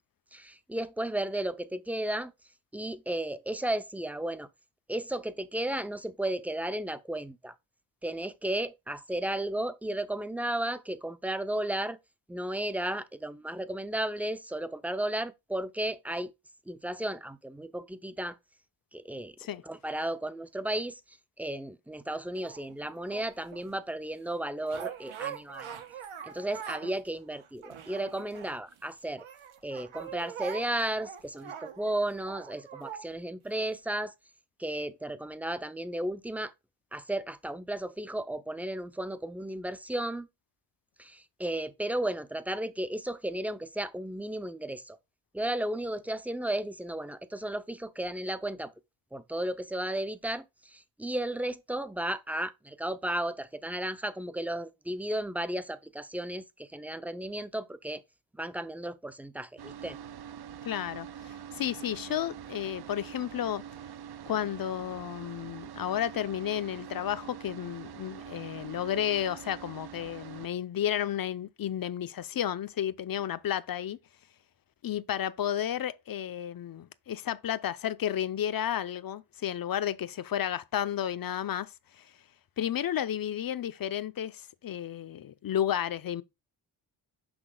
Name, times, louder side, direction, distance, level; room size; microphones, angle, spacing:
voice 1, 0.3-2.3 2.7-4.5 4.9-7.6 8.0-12.0 12.3-16.3 16.7-18.4 18.9-19.4 19.6-25.7 26.2-29.2 29.6-34.1 34.6-36.5 36.9-40.3 41.0-45.0 45.3-48.7 49.1-58.0 58.4-60.0, right 1 dB, 5° right, 0.5 m, -34 dB
sound 1, 22.3-23.7 24.6-27.0 27.3-28.8 29.2-33.1 33.7-33.8, right 9 dB, 80° right, 1.4 m, -43 dB
Mac Pro Fans Speed Up, 59.6-70.5, right 9 dB, 55° right, 0.6 m, -45 dB
voice 2, 60.6-63.6 64.3-74.0 74.8-81.7 82.0-82.1 82.6-86.2, left 10 dB, 45° left, 0.7 m, -32 dB
6.2 x 5.6 x 3.8 m
cardioid pair, 85°, 48 cm